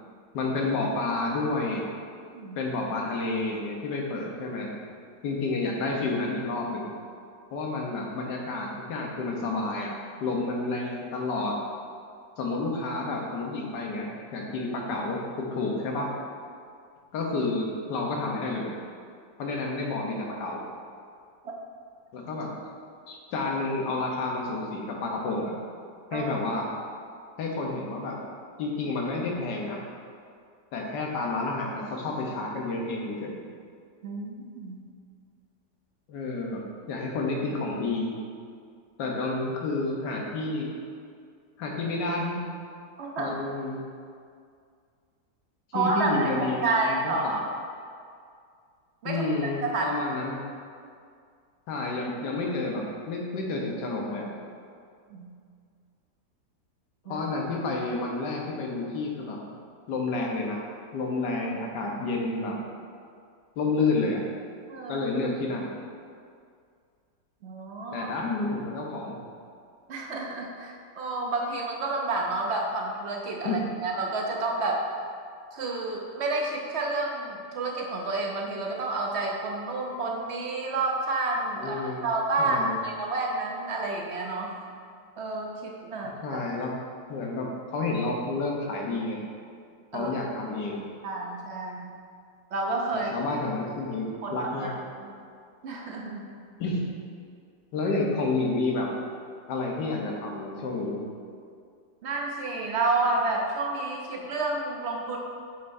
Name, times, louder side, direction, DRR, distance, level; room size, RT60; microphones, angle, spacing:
voice 1, 0.3-1.8 2.5-4.7 5.2-6.9 7.5-9.9 10.2-11.6 12.4-16.1 17.1-18.7 19.4-20.6 22.1-22.5 23.1-25.5 26.1-26.7 27.4-28.2 28.6-29.8 30.7-33.4 36.1-38.1 39.0-40.7 41.6-42.4 43.2-43.8 45.7-47.4 49.0-50.4 51.7-54.3 57.1-59.4 59.9-60.6 60.9-62.6 63.6-64.2 64.9-65.7 67.9-69.2 73.4-73.6 81.5-82.1 82.4-82.7 86.2-86.7 87.1-89.2 89.9-90.9 92.9-94.7 96.6-96.8 97.7-98.9 99.5-101.0, left 3 dB, 90° left, -1 dB, 1.5 m, -30 dB
voice 2, 34.0-34.9 43.0-43.3 45.7-47.4 49.0-50.0 55.1-55.3 57.1-57.2 64.7-65.0 67.4-68.1 69.9-74.8 75.5-84.5 85.1-86.2 89.9-90.1 91.0-91.9 92.5-93.1 94.2-94.7 94.9-95.1 95.6-96.3 102.0-105.2, right 2 dB, 55° right, 0 dB, 0.8 m, -30 dB
7.5 x 5.6 x 2.6 m, 2.2 s
omnidirectional pair, 1.8 m